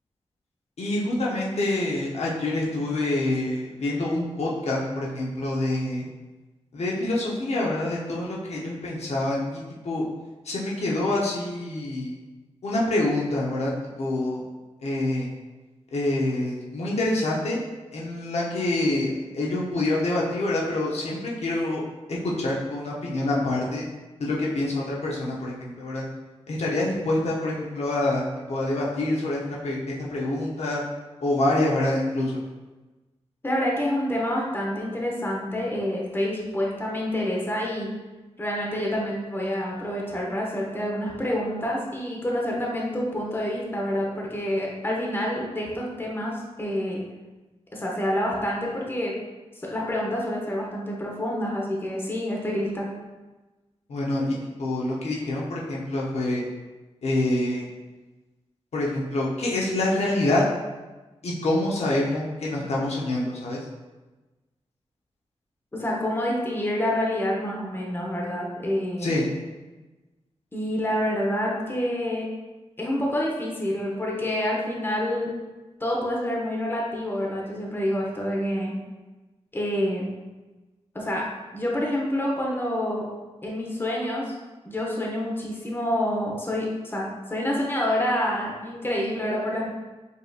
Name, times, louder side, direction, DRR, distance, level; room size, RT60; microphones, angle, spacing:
voice 1, 0.8-6.1 6.7-10.0 10.4-12.1 12.6-13.7 14.0-14.4 14.8-15.3 15.9-17.6 17.9-21.8 22.1-23.8 24.2-26.0 26.5-30.8 31.2-32.3 53.9-56.4 57.0-57.6 58.7-60.4 61.2-63.6 69.0-69.2, left 1 dB, 70° left, -5 dB, 0.8 m, -26 dB
voice 2, 33.4-37.9 38.4-47.0 47.7-49.1 49.6-52.9 65.7-69.1 70.5-72.3 72.8-75.3 75.8-78.7 79.5-80.1 80.9-81.3 81.5-83.0 83.4-84.3 84.7-89.7, left 1 dB, 20° left, -3 dB, 0.9 m, -27 dB
5.4 x 2.9 x 2.4 m, 1.2 s
wide cardioid pair, 85°, 11 cm